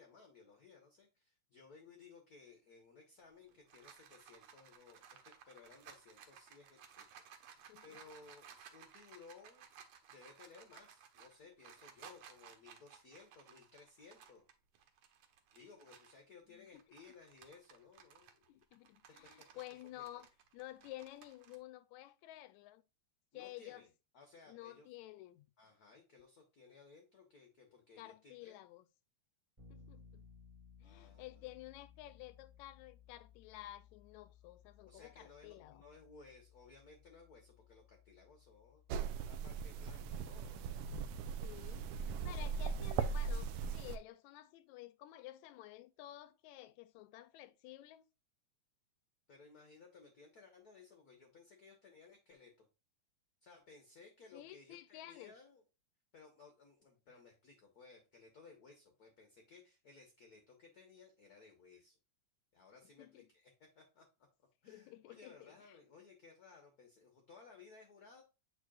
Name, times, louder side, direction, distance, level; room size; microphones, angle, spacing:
voice 1, 0.0-7.1 7.4-14.4 15.5-18.5 19.1-19.2 19.8-20.2 23.3-23.9 24.1-24.9 25.6-28.6 30.8-31.5 34.9-38.8 39.2-40.9 49.3-52.7 53.4-55.6 56.1-62.0 62.5-64.1 64.6-68.2, left 4 dB, 50° left, 1.2 m, -60 dB
agitando rocas en un vaso, 3.3-16.2 16.7-21.6, right 8 dB, 65° right, 2.0 m, -59 dB
voice 2, 7.7-8.0 16.5-17.1 18.5-20.3 20.5-22.8 23.3-23.9 24.5-25.5 28.0-28.9 29.7-30.2 30.8-35.9 41.4-48.1 54.3-55.3 63.0-63.3 64.7-65.8, left 15 dB, 85° left, 1.9 m, -52 dB
Bass guitar, 29.6-39.4, left 6 dB, 15° right, 1.8 m, -62 dB
sound 1, 38.9-44.0, right 6 dB, 85° right, 1.3 m, -39 dB
8.1 x 4.8 x 2.4 m
omnidirectional pair, 3.3 m